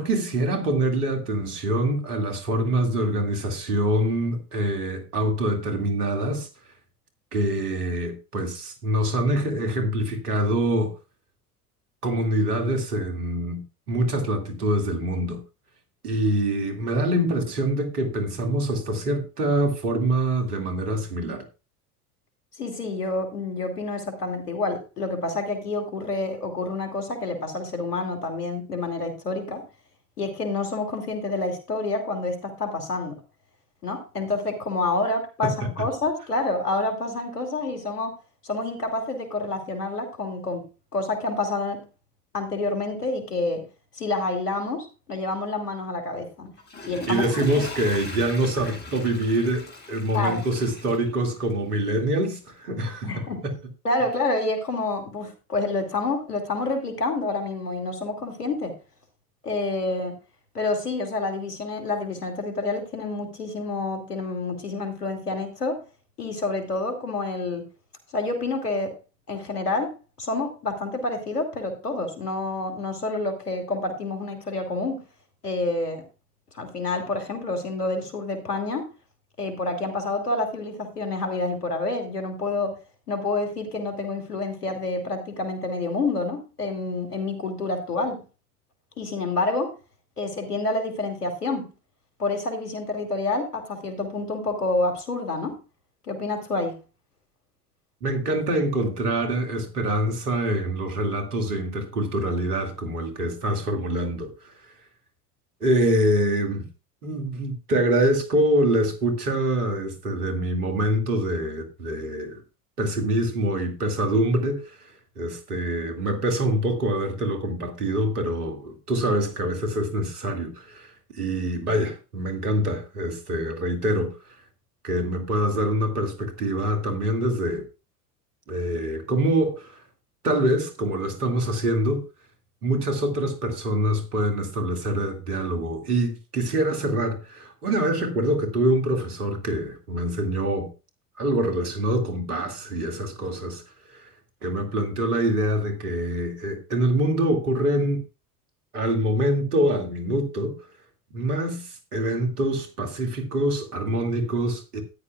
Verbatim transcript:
Quisiera ponerle atención a las formas de organización eh, autodeterminadas que pues nos han ej- ejemplificado comunidades en muchas latitudes del mundo. Y me da la impresión de que pensamos hasta cierta forma de manera similar. Sí, sí, yo, yo opino exactamente igual. Lo que pasa es que aquí ocurre, ocurre una cosa que le pasa al ser humano también de manera histórica, y es que no somos conscientes de la historia cuando esta está pasando, ¿no? Entonces, como ahora pasan cosas, claro, ahora pasan cosas y somos, somos incapaces de correlacionarlas con, con cosas que han pasado anteriormente y que si las aislamos, nos llevamos las manos a la cabeza. Y Y estamos, decimos que ya nos hartó vivir eh, claro, momentos históricos como millennials. claro, claro, y es como, uf, pues lo estamos, lo estamos replicando ahora mismo y no somos conscientes. Eh, pero sí, o sea, las divisiones, las divisiones territoriales tienen muchísimo, tienen muchísima influencia en esto y sobre todo como el, o sea, yo opino que en general somos bastante parecidos, pero todos, no, no solo los que compartimos una historia común. Eh, o sea, al final, por ejemplo, siendo del sur de España, eh, por aquí han pasado todas las civilizaciones habidas y por haber. Yo no puedo, no puedo decir que no tengo influencias de prácticamente medio mundo, ¿no? En, en mi cultura actual. Y sin embargo, eh, se tiende a la diferenciación por esa división territorial hasta cierto punto un poco absurda, ¿no? ¿Qué opinas tú ahí? Me encanta encontrar esperanza en los relatos de interculturalidad como el que estás formulando. Eh, Te agradezco la escucha este, de mi momento de, de pesimismo y pesadumbre. Este, me pesa un poco habértelo compartido, pero tú sabes que a veces es necesario. Y vaya, me encanta, este, reitero, que me puedas dar una perspectiva también desde eh, cómo tal vez, como lo estamos haciendo, muchas otras personas pueden establecer eh, diálogo. Y quisiera cerrar. Una vez recuerdo que tuve un profesor que me enseñó algo relacionado con paz y esas cosas, que me planteó la idea de que eh, en el mundo ocurren al momento, al minuto, más eventos pacíficos, armónicos y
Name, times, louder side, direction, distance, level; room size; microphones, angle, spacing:
voice 1, 0.0-6.5 7.3-10.9 12.0-13.6 13.9-15.4 16.0-21.4 35.4-35.5 47.1-53.5 98.0-104.5 105.6-106.7 107.0-112.4 112.8-124.4 124.8-127.6 128.5-129.8 130.2-132.0 132.6-140.7 141.2-143.6 143.9-144.1 144.4-148.0 148.7-150.5 151.1-154.8, right 1 dB, 75° right, 2.5 m, -25 dB
voice 2, 22.6-29.6 30.2-33.2 33.8-38.2 38.4-40.6 40.9-41.8 42.3-43.6 43.9-46.5 46.9-47.6 50.1-50.4 53.0-53.4 53.8-58.8 59.4-60.2 60.5-65.8 66.2-67.6 68.1-68.9 69.3-75.0 75.4-76.0 76.5-78.8 79.4-82.8 83.1-88.2 89.0-89.7 90.2-91.7 92.2-95.6 96.1-96.8, left 2 dB, 80° left, 2.7 m, -28 dB
Water / Toilet flush, 46.4-51.7 52.2-52.3, left 2 dB, 20° left, 7.3 m, -38 dB
13.5 x 10.5 x 2.4 m
figure-of-eight pair, 70°, 46 cm